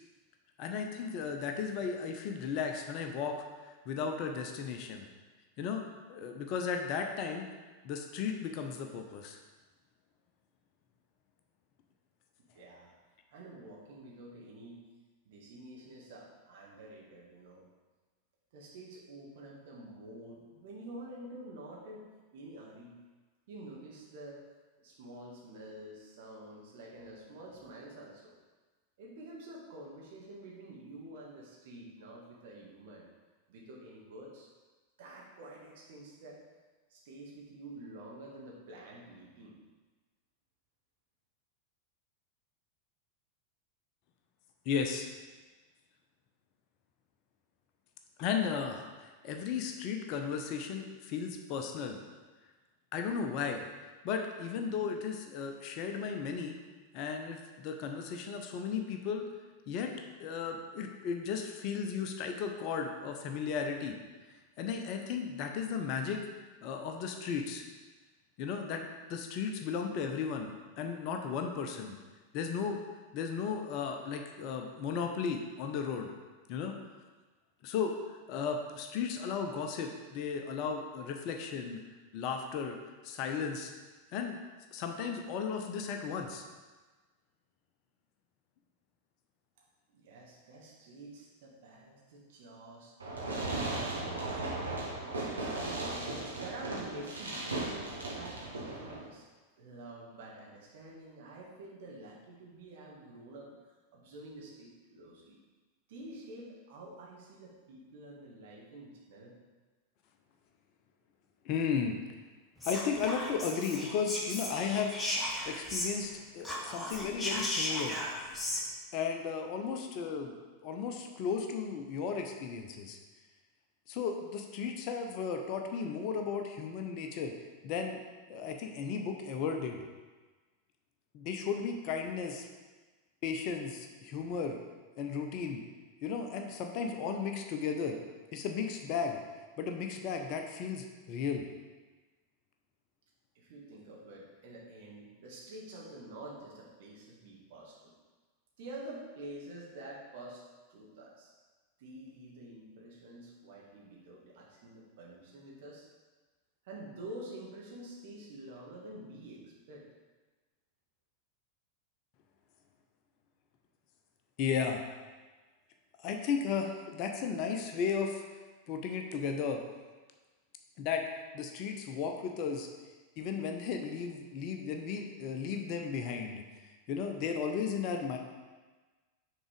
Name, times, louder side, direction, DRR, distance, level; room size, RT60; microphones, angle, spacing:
voice 1, 0.6-5.1 5.6-5.8 6.1-7.5 7.8-9.4 44.7-45.1 48.2-52.0 52.9-53.7 54.0-56.6 56.9-59.2 59.7-63.9 64.6-66.2 66.6-67.6 68.4-72.0 72.3-72.8 73.1-76.1 76.5-76.7 77.6-77.9 78.3-81.8 82.1-82.8 83.0-83.7 84.1-84.4 84.7-86.4 111.4-112.0 112.6-115.0 115.5-117.9 118.9-120.3 120.6-123.0 123.9-127.3 127.6-128.0 128.3-129.8 131.1-132.5 133.2-134.6 135.0-135.6 136.0-138.0 138.3-139.2 139.6-141.5 164.4-164.8 166.0-168.2 168.7-169.6 170.8-171.1 171.3-172.7 173.2-176.4 176.9-178.2, left 6 dB, 40° left, 4 dB, 0.7 m, -35 dB
voice 2, 12.5-12.9 13.3-14.8 15.3-17.7 18.5-23.0 23.5-24.4 24.8-28.4 29.0-33.1 33.5-34.5 35.0-36.4 36.9-39.6 89.9-92.9 93.2-94.8 95.5-97.5 98.1-99.3 99.6-103.6 103.9-105.4 105.9-109.3 143.4-147.9 148.6-150.4 150.7-151.3 151.8-155.9 156.6-159.9, right 1 dB, 55° right, -3 dB, 1.6 m, -48 dB
Fireworks, 93.0-99.0, right 2 dB, 75° right, 1.3 m, -37 dB
Whispering, 112.6-116.1 116.4-118.6, left 1 dB, 10° left, 1.1 m, -36 dB
6.2 x 3.8 x 5.0 m, 1.3 s
figure-of-eight pair, 90°, 0 cm